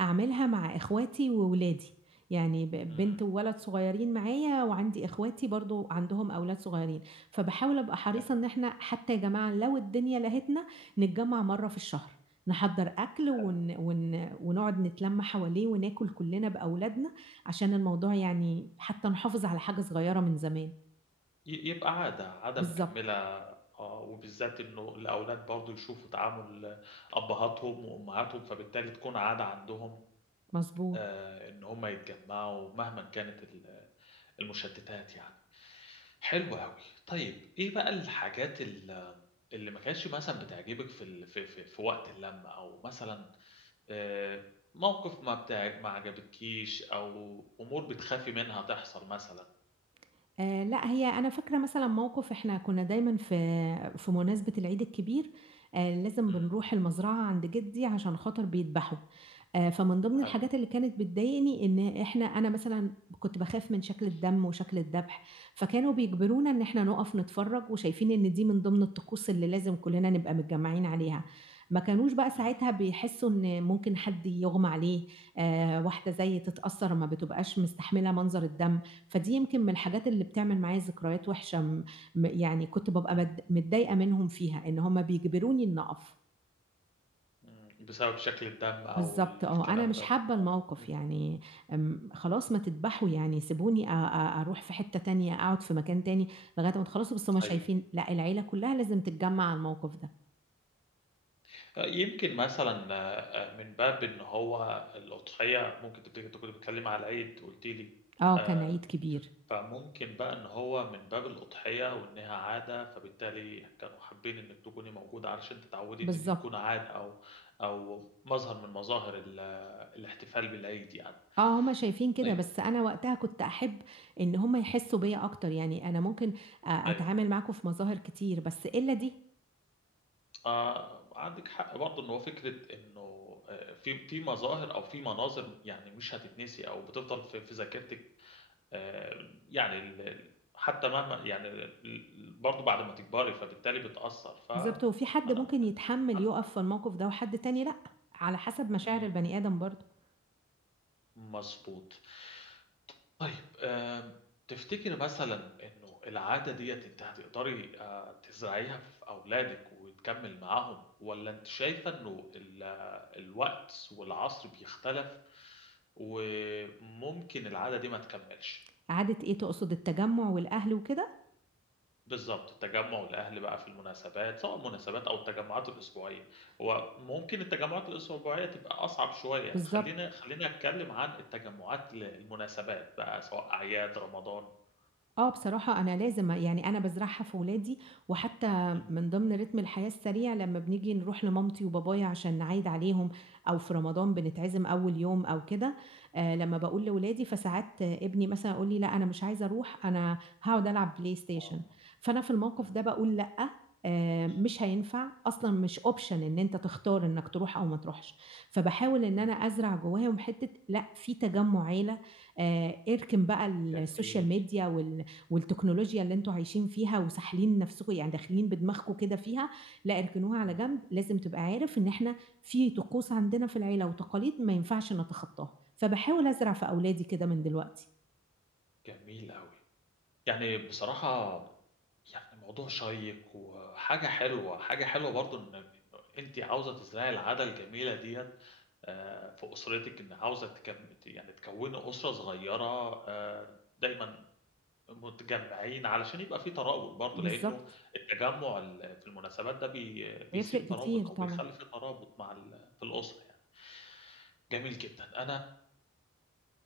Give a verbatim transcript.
أعملها مع إخواتي وولادي، يعني ب إمم. بنت وولد صغيّرين معايا وعندي إخواتي برضه عندهم أولاد صغيّرين، فباحاول أبقى حريصة إن إحنا حتى يا جماعة لو الدنيا لهتنا نتجمّع مرّة في الشهر، نحضّر أكل ون ون ونقعد نتلَم حواليه وناكل كُلّنا بأولادنا، عشان الموضوع يعني حتى نحافظ على حاجة صغيّرة من زمان. ي يبقى عادة، عادة بالضبط. مكمّلة آه، وبالذات إنه الأولاد برضه يشوفوا تعامل أبّهاتهم وأمهاتهم، فبالتالي تكون عادة عندهم مضبوط. آآ إن هم يتجمّعوا مهمًا كانت ال المشتتات يعني. حلو أوي. طيب إيه بقى الحاجات ال اللي ما كانتش مثلًا بتعجبِك في ال في في في وقت اللمة، أو مثلًا آآ موقف ما بتع ما عجبتكيش أو أمور بتخافي منها تحصل مثلًا؟ آآ لأ، هي أنا فاكرة مثلًا موقف إحنا كنا دايمًا في في مناسبة العيد الكبير آآ لازم إمم. بنروح المزرعة عند جدي عشان خاطر بيدبحوا، آآ فمن ضمن حلو. الحاجات اللي كانت بتضايقني إن إحنا أنا مثلًا كنت باخاف من شكل الدم وشكل الدبح، فكانوا بيجبرونا إن إحنا نُقف نتفرّج وشايفين إن دي من ضمن الطقوس اللي لازم كُلّنا نبقى متجمّعين عليها. ما كانوش بقى إمم. ساعتها بيحسّوا إن ممكن حد يُغمى عليه، آآ واحدة زي تتأثّر ما بتبقاش مستحملة منظر الدم، فدي يمكن من الحاجات اللي بتعمل معايا ذكريات وِحشة م م يعني كنت بابقى مد متضايقة منهم فيها، إن هم بيجبروني إني أقف. إمم، بسبب شكل الدم أو بالضبط آه، أنا الكلام مش ده، حابة آه، الموقف إمم. يعني آمم، خلاص ما تدبحوا يعني سيبوني أ أ أروح في حتّة تانية، أقعد في مكان تاني لغاية أمّا تخلّصوا، بس هم أيوه. شايفين لأ، العيلة كلّها لازم تتجمّع على الموقف ده. أ يمكن مثلًا آآ من باب إن هو الأضحية ممكن تبتدي أنتِ كنتِ بتتكلّمي على العيد قُلتِ لي، آه، كان آآ عيد كبير. فممكن بقى إن هو من باب الأضحية وإنها عادة، فبالتالي كانوا حابين إنِّك تكوني موجودة علشان تتعوّدي إن دي تكون بالضبط. عادة أو أو مظهر من مظاهر ال الاحتفال بالعيد يعني. آه، هم شايفين كده، طيب بس أنا وقتها كنت أحب إن هم يحسّوا بيّا أكتر، يعني أنا ممكن أ أيوه. أتعامل معاكم في مظاهر كتير بس إلا دي. آه، عندِك حق برضه إن هو فكرة إنه آآ في في مظاهر أو في مناظر يعني مش هتتنسي أو بتفضل في في ذاكرتِك آآ يعني ال ال حتى مهما يعني ال برضه بعد ما تكبري، فبالتالي بتأثّر، ف بالضبط، وفي حد أنا ممكن يتحمّل أنا يُقف في الموقف ده وحد تاني لأ، على حسب مشاعر إمم. البني آدم برضه. مضبوط. طيب آمم، تفتكري مثلًا إنه العادة ديّة أنتِ هتقدري آآ تزرعيها في أولادِك وتكمّل معاهم، والّا أنتِ شايفة إنه ال الوقت والعصر بيختلف وممكن العادة دي ما تكمّلش؟ عادة إيه تقصد التجمُّع والأهل وكده؟ بالضبط، التجمُّع والأهل بقى في المناسبات، سواء المناسبات أو التجمُّعات الأسبوعية، هو ممكن التجمُّعات الأسبوعية تبقى أصعب شوية، خلّيني بالضبط. خلّيني أتكلّم عن التجمُّعات ل المناسبات بقى سواء أعياد، رمضان. آه، بصراحة أنا لازم يعني أنا بازرعها في ولادي، وحتى إمم. من ضمن رتم الحياة السريع لمّا بنيجي نروح لمامتي وبابايا عشان نعايد عليهم، أو في رمضان بنتعزم أول يوم أو كده، آآ لمّا باقول لولادي فساعات ابني مثلًا يقول لي: "لأ أنا مش عايز أروح، أنا هاقعد ألعب PlayStation." آه. فأنا في الموقف ده إمم. باقول: "لأ، آآ مش هينفع، أصلًا مش option إن أنت تختار إنك تروح أو ما تروحش." فباحاول إن أنا إمم. أزرع جواهم حتّة لأ، في تجمُّع عيلة، آآ اركن بقى السوشيال جميل. ميديا وال والتكنولوجيا اللي أنتم عايشين فيها وساحلين نفسكم يعني داخلين بدماغكم كده فيها، لأ اركنوها على إمم. جنب، لازم تبقى عارف إن إحنا في طقوس عندنا في العيلة وتقاليد ما ينفعش نتخطاها، فباحاول أزرع في أولادي كده من دلوقتي. جميل أوي. يعني بصراحة يعني موضوع شيّق وحاجة حلوة، حاجة حلوة برضه إن إنه أنتِ عاوزة تزرعي العادة الجميلة ديّة آآ في أسرتِك، إن عاوزة تكم ت يعني تكوّني أسرة صغيّرة آآ دايمًا متجمّعين علشان يبقى في ترابط برضه، لإنه بالضبط. التجمُّع ال في المناسبات ده بي بيسيب بيفرق ترابط كتير أو طبعًا. بيخلّي في ترابط مع ال في الأسرة يعني. جميل جدًا. أنا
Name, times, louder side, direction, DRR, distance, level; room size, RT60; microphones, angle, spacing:
voice 1, 0.0-1.9 2.3-12.1 12.5-20.7 22.6-22.9 30.5-31.0 50.4-62.9 63.2-86.1 89.0-100.0 108.2-109.2 116.0-116.4 121.4-129.1 144.5-147.8 148.1-149.8 168.9-171.1 179.5-179.8 185.2-203.5 203.8-225.5 225.8-227.7 247.2-247.5 250.3-251.4, right 3 dB, 30° right, 13 dB, 0.4 m, -31 dB
voice 2, 21.5-30.0 30.9-39.2 39.5-44.4 44.7-49.4 56.3-56.5 60.1-60.4 72.4-72.5 83.1-83.2 87.4-89.3 89.6-90.1 97.4-97.6 101.5-107.9 108.3-108.7 109.5-121.1 122.2-122.3 126.8-127.0 130.4-137.8 138.2-140.2 140.5-144.8 145.3-145.4 146.1-146.2 148.8-149.1 151.2-152.6 153.2-154.1 154.5-168.6 172.1-184.5 188.7-188.9 201.3-201.5 213.7-214.2 220.4-220.7 228.8-229.5 230.3-231.5 232.1-235.7 235.9-244.2 244.9-247.6 248.1-253.1 253.5-255.4, left 2 dB, 30° left, 7 dB, 1.2 m, -38 dB
9.0 x 7.0 x 6.3 m, 0.64 s
head